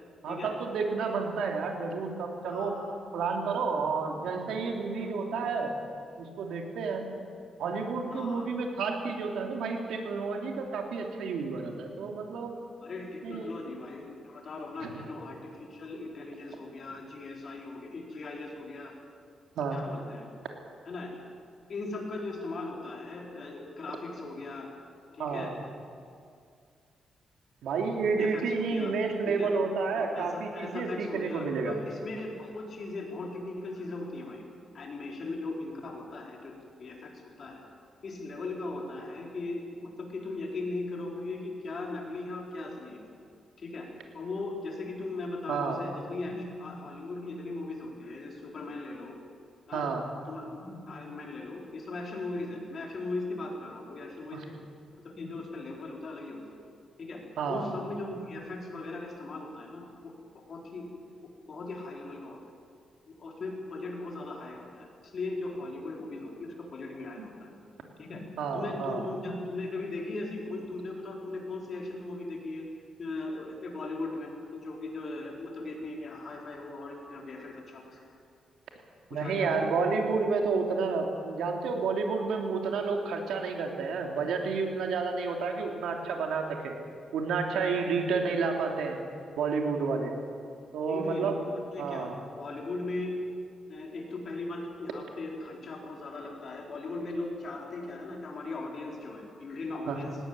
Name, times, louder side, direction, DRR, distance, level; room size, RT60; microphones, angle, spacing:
voice 1, 0.2-2.8 3.1-5.7 6.2-7.1 7.6-12.5 13.2-13.5 14.8-15.0 19.6-19.8 25.2-25.6 27.6-31.7 45.5-45.8 49.7-50.0 54.3-54.4 57.4-57.6 67.2-67.3 68.4-69.0 79.1-86.7 87.1-89.0 89.4-90.1 90.7-91.4 91.8-92.1 99.9-100.0, right 4 dB, 85° right, 2 dB, 3.0 m, -30 dB
voice 2, 2.5-2.9 5.0-5.1 8.1-8.5 12.8-19.0 19.7-20.3 20.8-21.1 21.7-24.7 25.1-25.5 28.2-28.9 29.4-29.5 30.0-34.4 34.7-37.6 38.0-43.0 43.6-43.9 44.1-49.1 49.7-49.9 50.3-54.5 55.0-56.4 57.0-57.2 57.5-60.1 60.5-60.9 61.5-62.4 63.1-67.5 68.0-72.6 73.0-78.1 79.1-79.7 90.9-91.3 91.7-92.1 92.3-93.2 93.7-100.2, left 2 dB, 45° left, 0 dB, 4.8 m, -38 dB
19.0 x 18.0 x 9.0 m, 2.3 s
cardioid pair, 115°, 0 cm